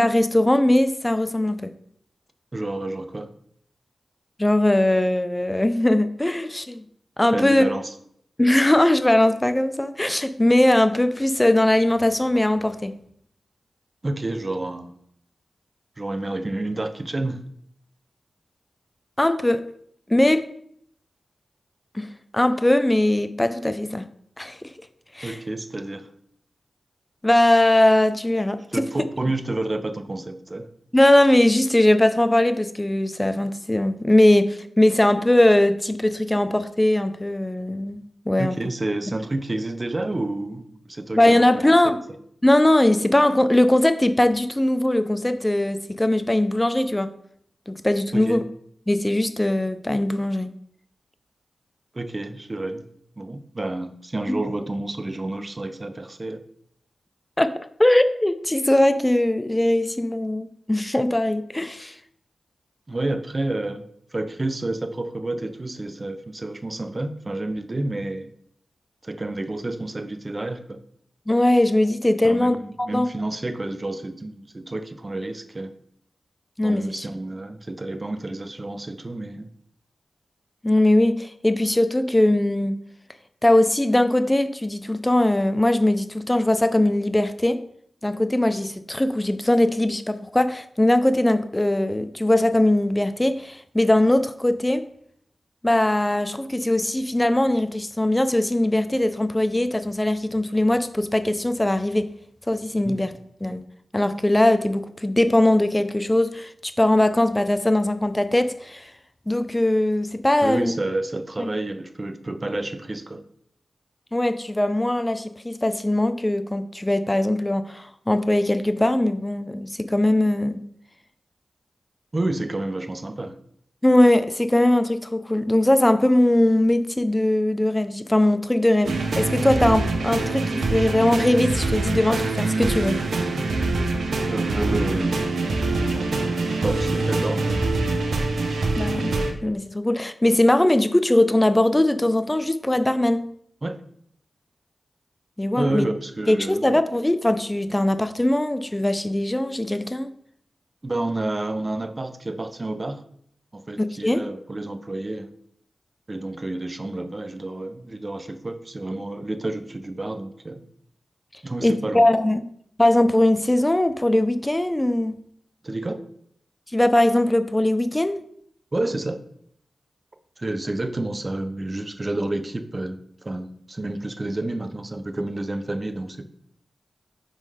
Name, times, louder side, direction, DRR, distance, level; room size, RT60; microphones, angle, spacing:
voice 1, 0.0-1.7 4.4-6.8 7.2-7.6 8.4-12.9 19.2-19.6 20.1-20.5 21.9-24.0 24.4-24.6 25.1-25.4 27.2-28.8 30.9-38.6 41.2-42.0 42.4-47.1 47.7-48.4 48.9-50.5 54.3-54.4 57.4-57.5 57.8-62.0 71.3-73.1 76.6-77.1 80.6-82.8 83.4-87.6 88.0-94.8 95.6-102.1 102.5-103.1 103.4-103.6 103.9-108.9 109.3-110.7 111.4-111.5 114.1-120.6 123.8-133.0 138.8-143.2 145.4-145.9 146.3-150.1 153.8-154.2 161.6-162.5 162.8-165.2 166.7-168.2, left 1 dB, 20° left, 11 dB, 0.4 m, -20 dB
voice 2, 2.5-3.3 7.3-7.9 14.0-15.0 16.0-17.4 25.2-26.1 28.7-30.7 38.4-41.5 41.8-41.9 48.1-48.4 51.9-52.9 53.2-56.4 62.9-63.9 64.1-68.3 69.0-70.8 72.2-75.7 76.6-79.5 102.8-103.0 110.4-113.2 122.1-123.4 134.3-135.3 135.9-136.1 136.6-137.7 143.6-143.8 145.6-146.8 150.8-153.0 153.5-155.3 156.1-160.6 161.4-162.1 165.6-166.0 168.7-169.2 170.4-176.2, right 2 dB, 35° right, 9 dB, 0.5 m, -29 dB
sound 1, 128.8-139.3, right 3 dB, 90° right, 0.7 m, -24 dB
5.1 x 3.8 x 4.8 m, 0.68 s
cardioid pair, 55°, 0 cm